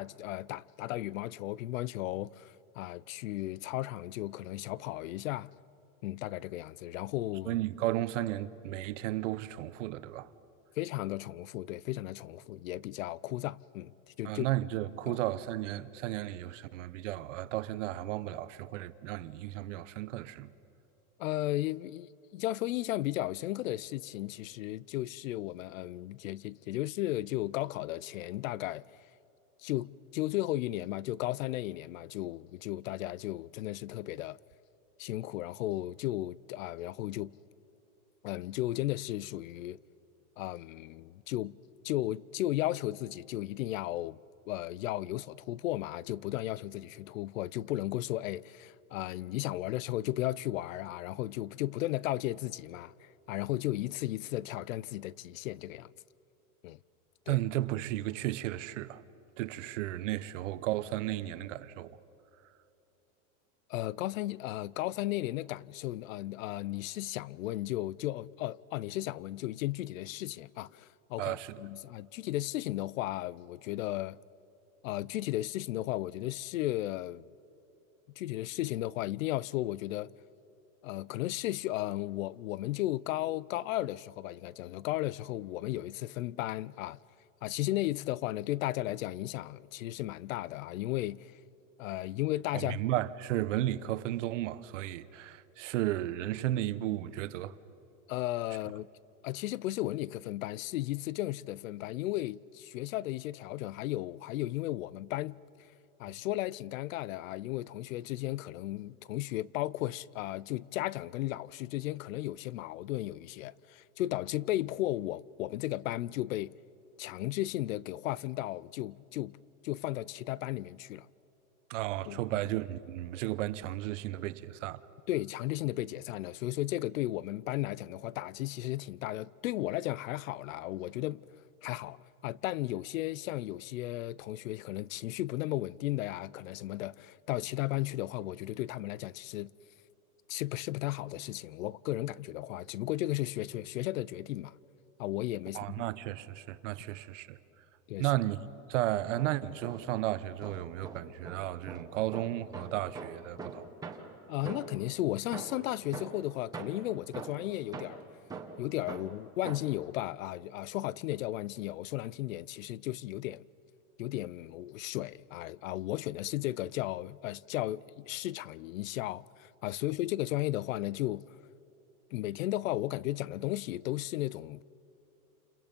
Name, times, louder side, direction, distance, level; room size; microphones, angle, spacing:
voice 1, 0.0-5.5 6.0-7.6 10.8-14.5 15.1-15.2 21.2-29.0 29.6-34.4 35.0-37.3 38.2-39.8 40.4-41.6 41.8-44.2 44.5-55.9 56.6-56.8 57.3-57.4 63.7-74.2 74.8-77.3 78.2-80.1 80.8-87.0 87.4-91.4 91.8-92.8 98.1-98.9 99.2-105.4 106.0-116.5 117.0-119.4 119.6-121.1 122.1-122.2 125.1-131.3 131.6-139.5 140.3-144.5 145.0-145.9 147.9-148.1 154.3-158.0 158.6-163.4 164.0-171.2 172.1-174.6, left 16 dB, 65° left, 0.6 m, -35 dB
voice 2, 7.5-10.3 14.2-20.5 57.3-59.0 59.4-62.0 71.2-71.6 92.5-97.6 121.7-124.8 145.5-147.4 148.0-148.4 148.7-153.7, right 15 dB, 60° right, 1.0 m, -34 dB
sound 1, 149.1-150.0 150.4-154.9 155.3-159.9, right 4 dB, 10° right, 1.2 m, -44 dB
29.5 x 29.0 x 5.3 m
supercardioid pair, 165°, 44 cm